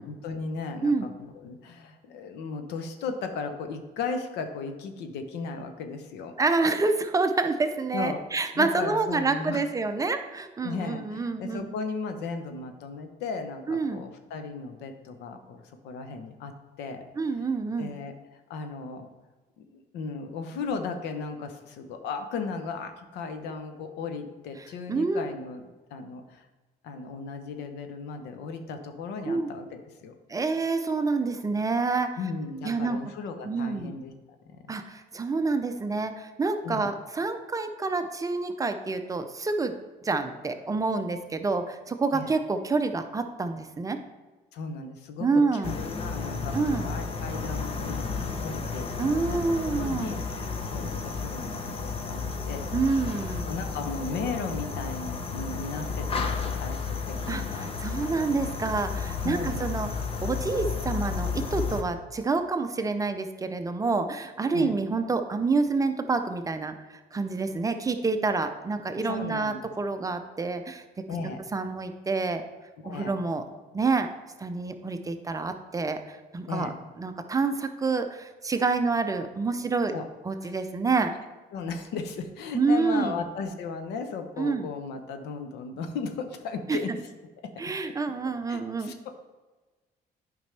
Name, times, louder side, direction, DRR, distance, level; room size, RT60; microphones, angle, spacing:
voice 1, 0.0-6.3 7.9-8.2 8.5-9.6 10.6-16.5 16.8-17.0 17.8-18.1 18.5-19.1 19.6-26.5 26.8-30.1 32.2-34.1 34.5-34.8 36.6-36.9 42.1-42.3 44.5-48.9 49.3-49.4 49.8-52.7 53.5-57.7 59.2-59.6 64.5-64.8 69.0-69.6 71.1-71.4 72.8-73.2 76.5-76.8 79.9-80.0 80.4-80.6 81.5-86.9 87.4-87.6 88.5-89.1, left 4 dB, 85° left, 7 dB, 0.9 m, -36 dB
voice 2, 6.4-11.7 13.7-14.0 17.2-17.9 24.9-25.2 29.3-29.5 30.3-32.2 32.6-33.0 33.4-33.9 34.7-39.7 40.0-44.0 45.2-45.8 46.5-46.9 49.0-50.1 52.7-53.5 57.3-59.9 60.2-66.7 67.1-70.8 71.5-72.4 72.8-73.4 73.7-74.1 74.4-76.7 77.0-79.9 80.2-81.1 82.5-83.2 84.4-84.7 86.7-86.8 87.6-88.9, right 3 dB, 20° right, 7 dB, 0.5 m, -27 dB
sound 1, 45.6-61.8, left 4 dB, 35° left, 0.8 m, -32 dB
9.3 x 5.3 x 3.3 m, 1.2 s
cardioid pair, 110°, 17 cm